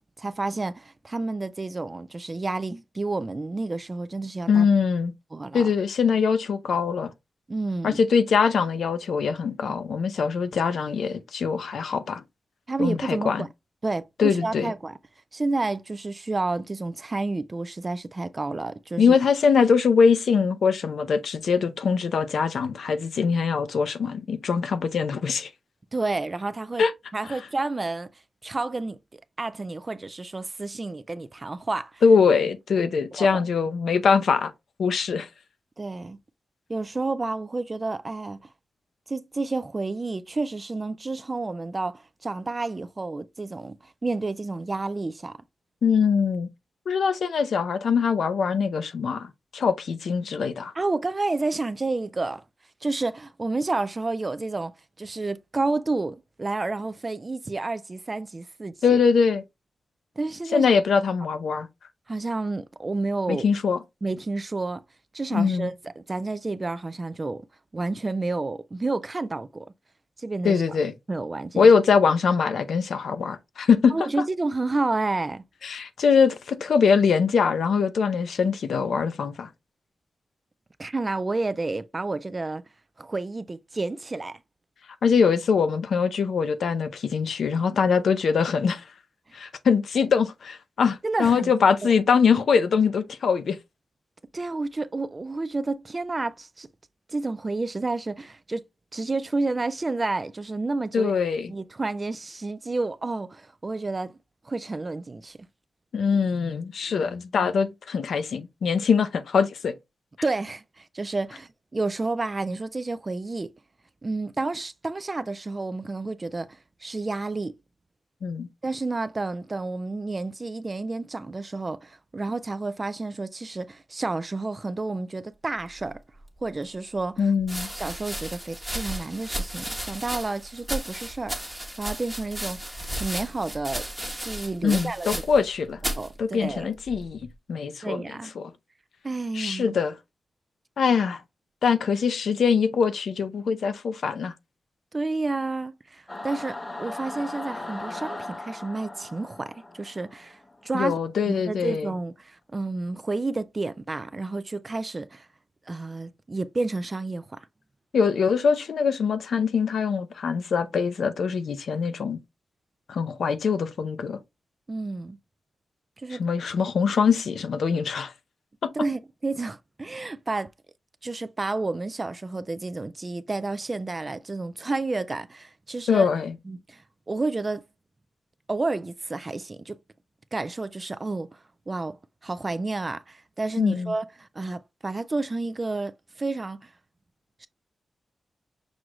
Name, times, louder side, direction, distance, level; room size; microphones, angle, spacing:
voice 1, 0.0-4.7 5.3-5.7 7.5-8.0 12.7-13.5 13.8-15.0 15.3-19.1 25.9-26.8 27.1-28.1 28.4-32.0 32.8-32.9 33.2-33.4 35.8-36.2 36.7-38.5 39.1-45.4 50.7-52.4 52.8-58.8 60.2-60.7 62.1-63.5 64.0-64.8 65.1-67.5 67.7-69.7 70.2-70.8 71.1-71.7 73.9-75.4 80.8-82.6 83.0-84.4 91.0-91.5 91.8-91.9 94.3-96.7 97.1-98.6 98.9-101.2 101.5-104.2 104.4-105.4 110.2-113.5 114.0-117.5 118.6-126.0 126.4-127.3 127.8-131.4 131.8-133.8 134.2-135.2 136.0-136.7 137.8-138.3 139.0-139.8 144.9-150.9 151.3-155.3 155.7-157.5 164.7-165.2 166.0-166.2 168.7-170.5 171.0-176.1 176.5-177.6 178.5-179.8 180.3-181.4 181.7-182.0 182.2-186.7 187.4-187.5, right 3 dB, 30° right, 0.3 m, -30 dB
voice 2, 4.5-5.1 5.5-7.1 7.8-12.2 12.8-13.4 14.2-14.7 19.0-25.5 26.8-26.9 32.0-34.5 34.8-35.3 45.8-46.5 46.9-50.7 58.8-59.4 60.5-61.7 63.3-63.8 65.3-65.7 70.4-70.9 71.6-73.9 75.6-79.5 85.0-88.8 89.3-93.6 100.9-101.5 105.9-109.7 118.2-118.5 127.2-127.7 134.6-135.8 136.2-137.2 137.5-138.0 138.4-138.5 139.4-139.9 140.8-141.2 141.6-144.3 150.7-151.9 157.9-162.2 162.9-164.2 166.2-168.1 168.6-168.7 175.9-176.4 183.6-183.9, left 6 dB, 85° left, 0.5 m, -22 dB
sound 1, 126.4-126.5 127.4-135.5 135.8-136.1 136.9-137.3, right 1 dB, 5° right, 1.0 m, -34 dB
Singing / Musical instrument, 146.1-150.7, left 2 dB, 20° left, 0.5 m, -38 dB
6.1 x 2.5 x 3.0 m
wide cardioid pair, 120°, 0 cm